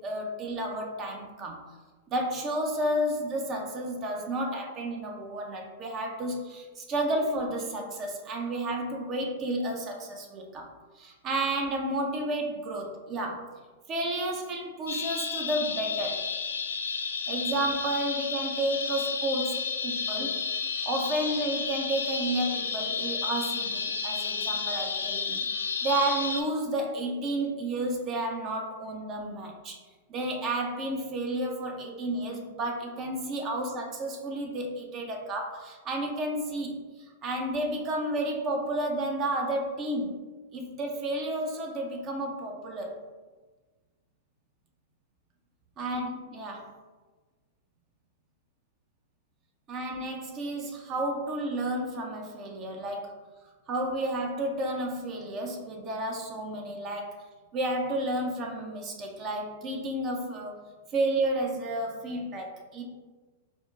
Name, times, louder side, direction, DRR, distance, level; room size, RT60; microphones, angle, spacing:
voice 1, 0.0-1.6 2.1-10.7 10.9-13.5 13.9-16.3 17.3-29.8 30.1-40.1 40.5-43.0 45.8-46.7 49.7-53.1 53.7-57.2 57.5-60.6 60.9-62.8, right 1 dB, 30° right, 1 dB, 0.5 m, -31 dB
sound 1, 14.9-26.4, left 5 dB, 75° left, 0.3 m, -32 dB
4.4 x 2.1 x 2.3 m, 1.3 s
figure-of-eight pair, 100°, 0 cm